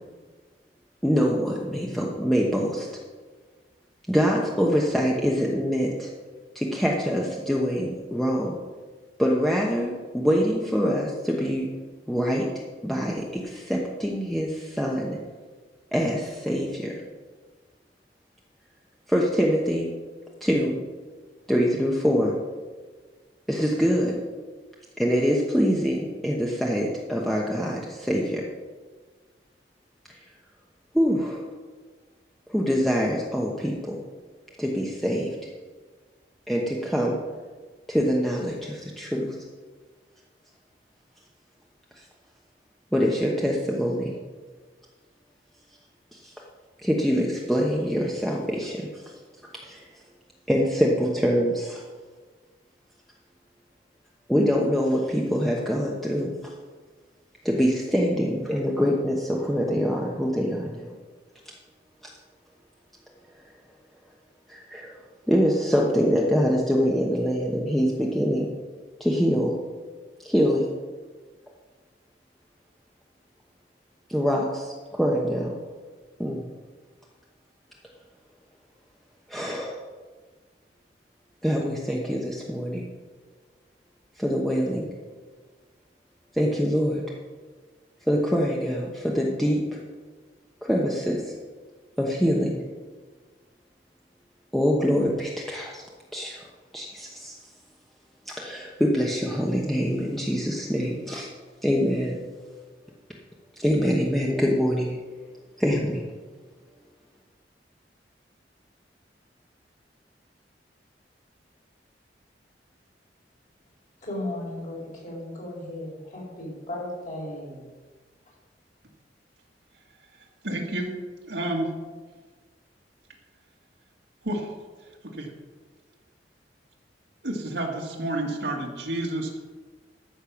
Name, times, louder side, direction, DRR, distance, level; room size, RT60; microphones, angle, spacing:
voice 1, 1.0-2.9 4.1-6.1 6.5-8.6 9.2-11.7 12.1-12.5 12.8-15.2 15.9-17.0 19.1-19.9 20.4-20.8 21.5-22.3 23.5-24.1 25.0-28.4 30.9-31.4 32.5-34.0 34.6-35.4 36.5-37.2 37.9-39.3 42.0-42.1 42.9-44.2 46.1-46.3 46.8-49.0 49.6-49.8 50.5-51.8 54.3-56.5 57.4-60.9 61.5-61.6 64.5-64.9 65.3-68.5 69.0-69.5 70.2-70.7 74.1-75.5 76.2-76.4 79.3-79.8 81.4-82.9 84.2-84.9 86.3-87.0 88.1-89.6 90.6-91.3 92.0-92.6 94.5-95.8 96.1-96.5 96.7-97.3 98.3-101.3 101.6-102.2 103.6-105.0 105.6-106.0, equal, ahead, -3 dB, 1.1 m, -24 dB
voice 2, 114.0-117.7, left 1 dB, 45° left, -2 dB, 4.2 m, -35 dB
voice 3, 120.4-120.9 121.2-121.7 124.2-124.5 125.1-125.3 127.2-129.5, right 1 dB, 75° right, 1 dB, 2.0 m, -29 dB
13.5 x 6.8 x 5.9 m, 1.4 s
head